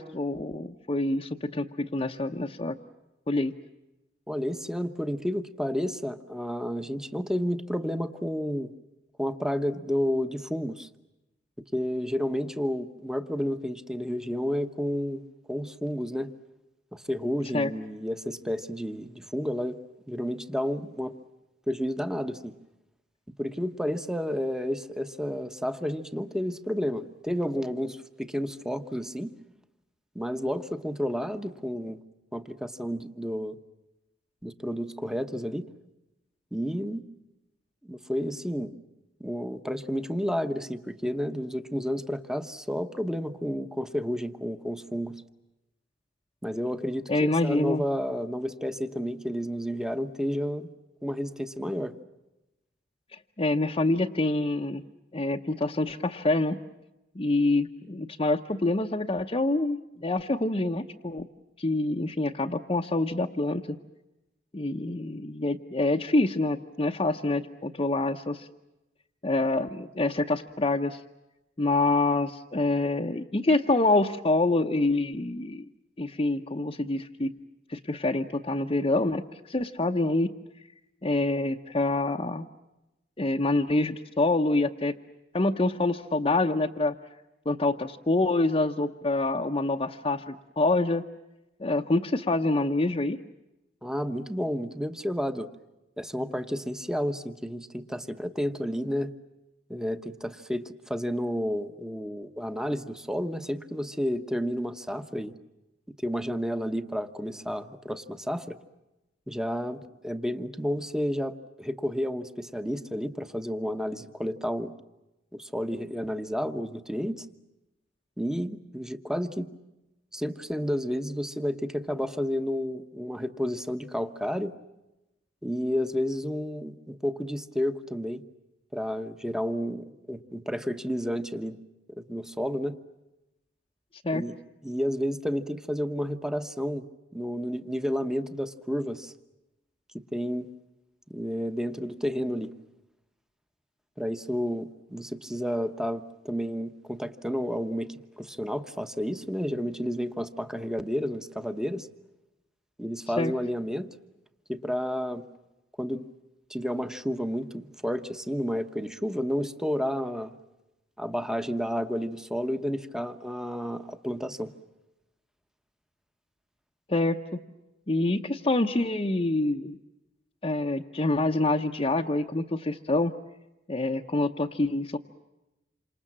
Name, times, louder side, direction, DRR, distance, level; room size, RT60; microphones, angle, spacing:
voice 1, 0.0-2.7 3.3-3.5 17.5-17.7 47.1-47.8 53.4-54.8 55.1-56.6 57.1-61.3 61.6-63.8 64.5-68.5 69.2-71.0 71.6-75.7 76.0-77.3 77.7-80.3 81.0-82.5 83.2-84.9 85.3-86.9 87.5-91.0 91.6-93.2 134.0-134.2 153.2-153.3 166.9-167.4 167.9-169.8 170.4-173.1 173.7-175.0, left 2 dB, 30° left, 1 dB, 0.9 m, -26 dB
voice 2, 4.3-8.7 9.2-10.9 11.7-15.2 15.5-16.3 16.9-19.8 20.1-21.1 21.7-22.5 23.4-29.3 30.1-32.0 32.3-33.6 34.4-35.7 36.5-37.1 37.8-38.7 39.2-45.1 46.4-50.7 51.0-51.9 93.8-95.5 96.0-99.1 99.7-105.3 106.0-108.6 109.3-114.7 115.3-117.2 118.2-119.5 120.1-124.5 125.4-128.2 128.7-131.6 131.9-132.8 134.1-134.4 134.6-136.9 137.1-139.1 139.9-140.5 141.1-142.5 144.0-151.9 152.8-153.9 154.5-155.3 155.8-156.0 156.5-160.4 161.0-164.5, equal, 5° right, 9 dB, 1.1 m, -31 dB
28.0 x 26.5 x 7.4 m, 0.97 s
head